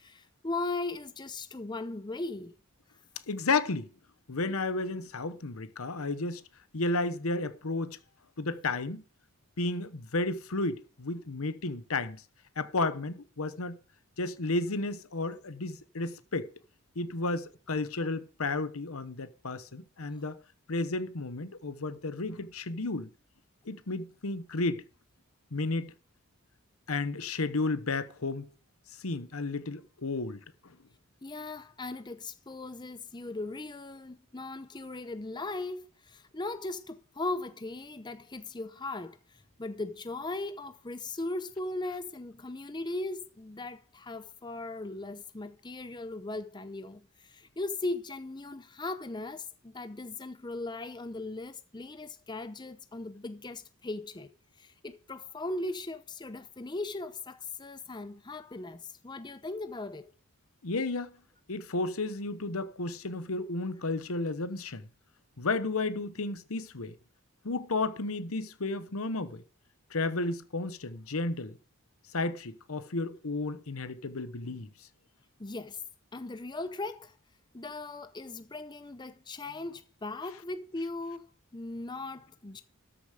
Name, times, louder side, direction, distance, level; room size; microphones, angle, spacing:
voice 1, 0.0-2.5 31.2-39.2 39.6-54.3 54.6-60.1 75.4-75.8 76.1-77.1 77.5-82.6, left 2 dB, 20° left, 0.6 m, -38 dB
voice 2, 3.3-3.9 4.3-6.4 6.7-8.0 8.4-9.0 9.6-12.2 12.6-13.8 14.2-16.5 17.0-20.4 20.7-23.1 23.7-24.8 25.5-25.9 26.9-28.5 29.0-30.4 60.6-61.1 61.5-64.9 65.4-66.9 67.4-69.4 69.9-71.6 72.1-74.7, left 3 dB, 75° left, 1.0 m, -32 dB
13.0 x 7.0 x 5.0 m
head